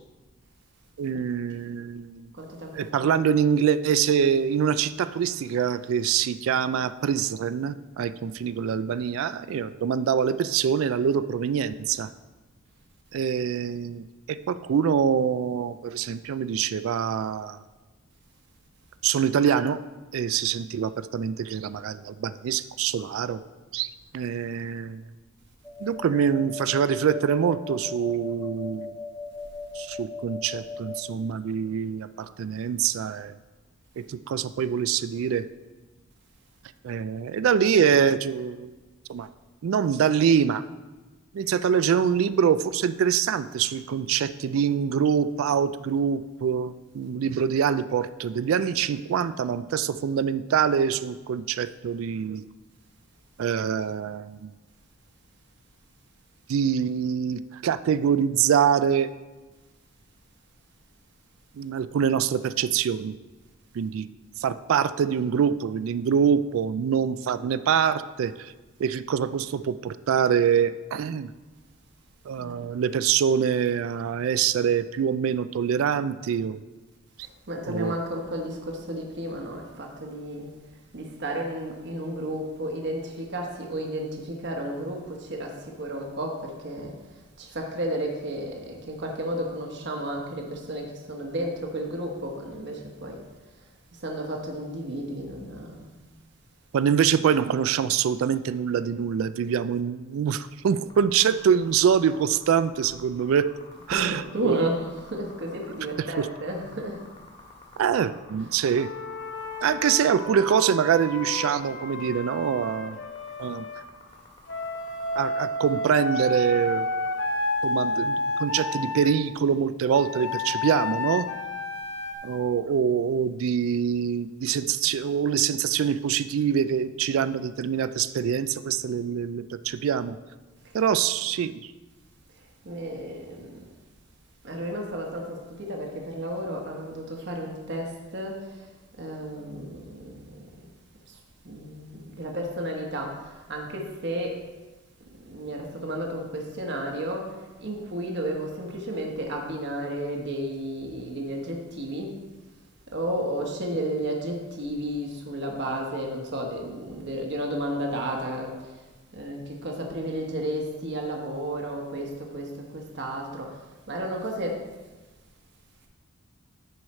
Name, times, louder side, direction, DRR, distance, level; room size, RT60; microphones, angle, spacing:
voice 1, 1.0-2.3 2.7-12.1 13.1-17.6 19.0-19.8 20.1-23.4 23.7-23.9 24.1-25.0 25.8-28.9 29.8-33.4 34.0-35.5 36.8-38.7 39.1-39.3 39.6-40.6 41.3-52.4 53.4-54.5 56.5-59.1 61.6-63.2 63.7-64.1 64.4-68.5 68.8-71.3 72.3-76.6 77.7-78.0 96.7-103.5 103.9-104.6 106.0-106.3 107.8-108.9 109.6-113.0 113.4-113.7 115.2-116.9 117.6-121.3 122.2-130.2 130.7-131.7, right 7 dB, 75° right, 15 dB, 0.3 m, -25 dB
voice 2, 2.3-3.1 72.3-72.6 77.5-80.5 80.9-86.9 87.4-93.2 93.9-95.9 103.9-104.7 105.1-107.0 130.6-130.7 132.6-133.6 134.4-138.7 138.9-140.5 141.1-141.2 141.4-144.4 145.2-152.1 152.9-158.8 159.1-164.6, right 1 dB, 55° right, 1 dB, 1.1 m, -32 dB
sound 1, 25.6-31.0, left 3 dB, 10° left, 0.7 m, -38 dB
toy bubbling underwater, 100.8-117.1, left 2 dB, 30° left, 1.7 m, -50 dB
Wind instrument woodwind instrument, 108.7-113.8 114.5-119.1 119.9-122.1, left 2 dB, 60° left, 0.9 m, -31 dB
11.0 x 4.8 x 4.2 m, 1.2 s
head